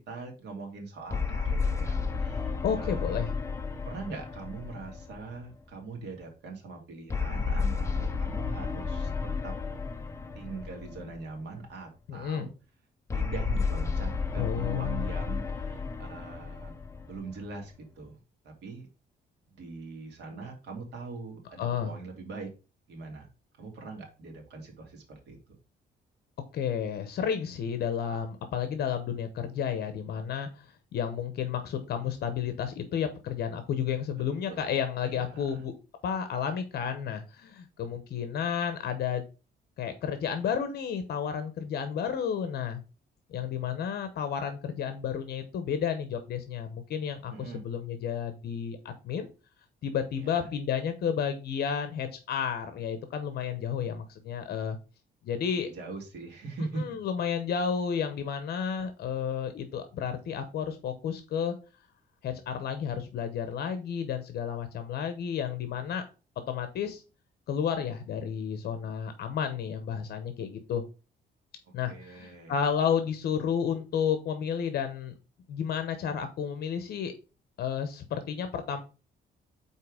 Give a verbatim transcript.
Kita ngomongin soal keadaan. Oke, Eee, boleh. pernah nggak kamu merasa kamu dihadapkan sama pilihan antara kamu harus tetap tinggal di zona nyaman atau Mhm. pindah nih loncat ke ruang Oh. yang, eee, belum jelas gitu, tapi di sana kamu tahu ada Heeh. peluang yang lebih baik, gimana? Kamu pernah nggak dihadapkan situasi seperti itu? Oke, sering sih dalam apalagi dalam dunia kerja ya, di mana yang mungkin maksud kamu stabilitas itu ya pekerjaan aku juga yang sebelumnya, Kak, yang lagi aku Iya, bu apa, alami kan. Nah, kemungkinan ada kayak kerjaan baru nih, tawaran kerjaan baru. Nah, yang di mana tawaran kerjaan barunya itu beda nih job desk-nya. Mungkin yang aku mhm, sebelumnya jadi admin, tiba-tiba iya, pindahnya ke bagian H R, ya itu kan lumayan jauh ya maksudnya, eee, jadi jauh sih. Mhm, lumayan jauh yang di mana, eee, itu berarti aku harus fokus ke H R lagi, harus belajar lagi dan segala macam lagi, yang di mana otomatis keluar ya dari zona aman nih yang bahasanya kayak gitu. Nah, Oke, kalau disuruh untuk memilih dan gimana cara aku memilih sih, eee, sepertinya pertam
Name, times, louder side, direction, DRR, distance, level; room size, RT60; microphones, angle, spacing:
voice 1, 0.1-3.2 3.8-9.1 9.4-9.5 10.3-12.5 13.1-16.7 17.0-18.2 18.4-18.9 19.5-22.5 22.9-23.3 23.6-25.4 34.4-34.6 35.0-35.6 47.3-47.6 50.2-50.5 55.5-56.8 71.9-72.6, right 3 dB, 75° right, 1 dB, 2.5 m, -42 dB
sound 1, 1.1-5.7 7.1-11.5 13.1-17.7, left 4 dB, 15° left, 0.7 m, -32 dB
voice 2, 2.6-3.3 12.1-12.5 14.4-15.0 21.6-21.9 26.5-30.7 30.9-35.7 36.0-39.2 39.8-42.8 43.3-49.3 49.8-54.8 55.2-55.7 56.8-61.5 62.2-66.0 66.5-67.0 67.5-70.8 71.7-75.1 75.5-77.1 77.6-78.8, left 7 dB, 65° left, 9 dB, 0.9 m, -31 dB
5.6 x 4.3 x 4.9 m, 0.33 s
cardioid pair, 160°, 18 cm